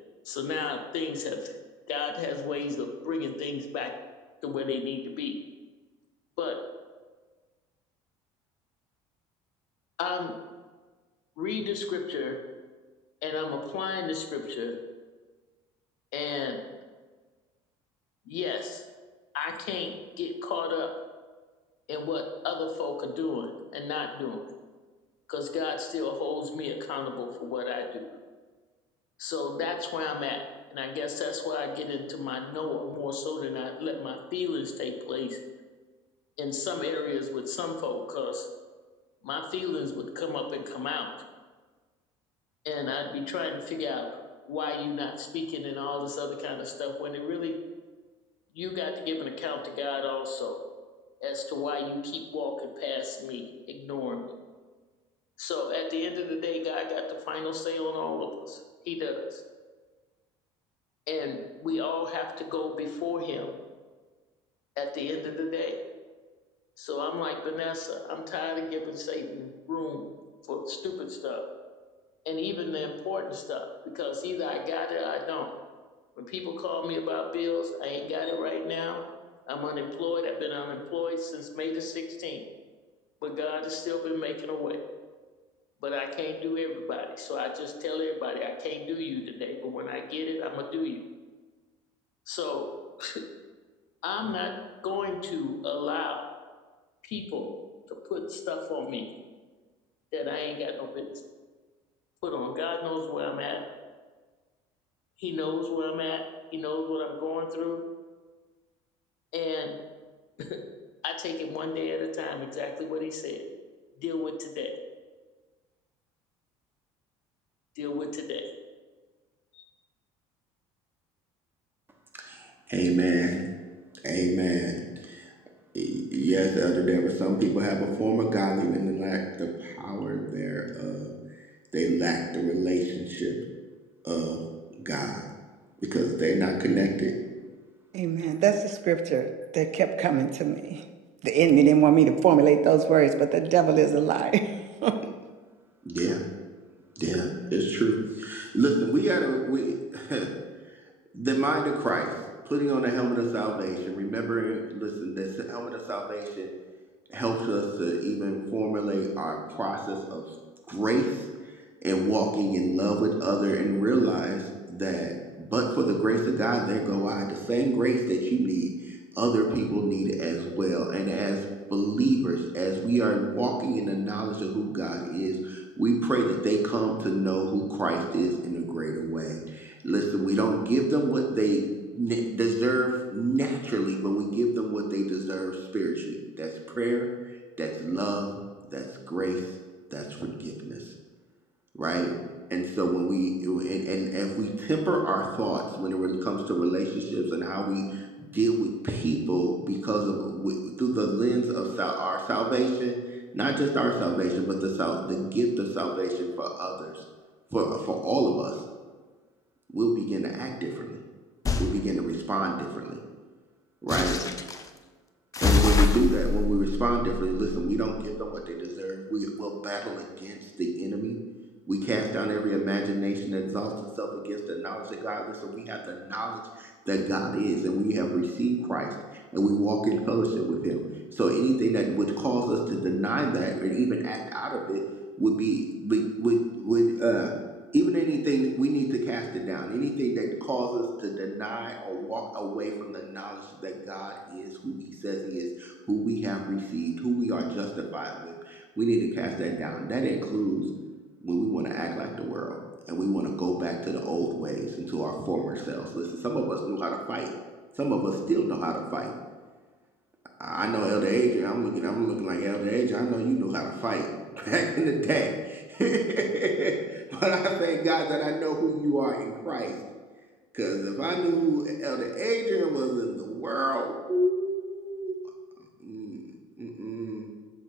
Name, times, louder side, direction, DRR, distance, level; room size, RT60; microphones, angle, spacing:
voice 1, 0.2-1.6 1.9-3.9 4.4-5.3 6.4-6.6 10.0-10.3 11.4-12.4 13.2-14.8 16.1-16.6 18.3-18.8 19.3-20.9 21.9-24.4 25.3-28.1 29.2-30.4 30.7-35.4 36.4-38.5 39.2-41.1 42.6-44.1 44.5-47.6 48.5-50.6 51.2-54.3 55.4-59.4 61.1-63.6 64.8-65.8 66.8-70.0 70.5-71.4 72.2-73.7 73.9-75.5 76.2-79.0 79.5-82.4 83.2-84.8 85.8-91.0 92.3-92.7 93.0-93.2 94.0-94.5 94.8-96.2 97.0-97.5 97.9-99.1 100.1-101.2 102.2-103.6 105.2-106.2 106.5-107.8 109.3-109.8 110.4-110.6 111.0-113.4 114.0-114.7 117.8-118.5 119.5-119.6, left 5 dB, 70° left, 6 dB, 0.8 m, -32 dB
voice 2, 122.1-123.5 124.0-125.3 125.7-131.1 131.7-133.4 134.0-134.4 134.7-135.2 135.8-137.1 138.3-138.4 145.8-146.2 147.0-150.3 151.1-156.5 157.1-160.3 160.7-161.3 161.8-171.4 171.7-188.3 188.7-189.6 189.9-190.9 191.7-192.2 192.5-207.0 207.5-208.6 209.7-211.0 211.6-213.0 213.8-214.2 215.4-221.2 221.7-230.8 231.1-234.8 235.2-237.3 237.7-250.7 251.2-252.6 252.9-257.3 257.8-259.1 260.4-264.1 264.4-269.8 270.5-275.1 275.8-276.2 276.6-277.3, right 2 dB, 15° right, 1 dB, 1.3 m, -28 dB
voice 3, 137.9-139.3 139.5-140.8 141.2-144.4 144.8-145.0, right 9 dB, 55° right, 10 dB, 0.4 m, -21 dB
sound 1, 211.4-211.7 213.9-214.6 215.3-218.0, left 4 dB, 25° left, 0.5 m, -25 dB
7.7 x 3.5 x 4.1 m, 1.4 s
supercardioid pair, 75°, 14 cm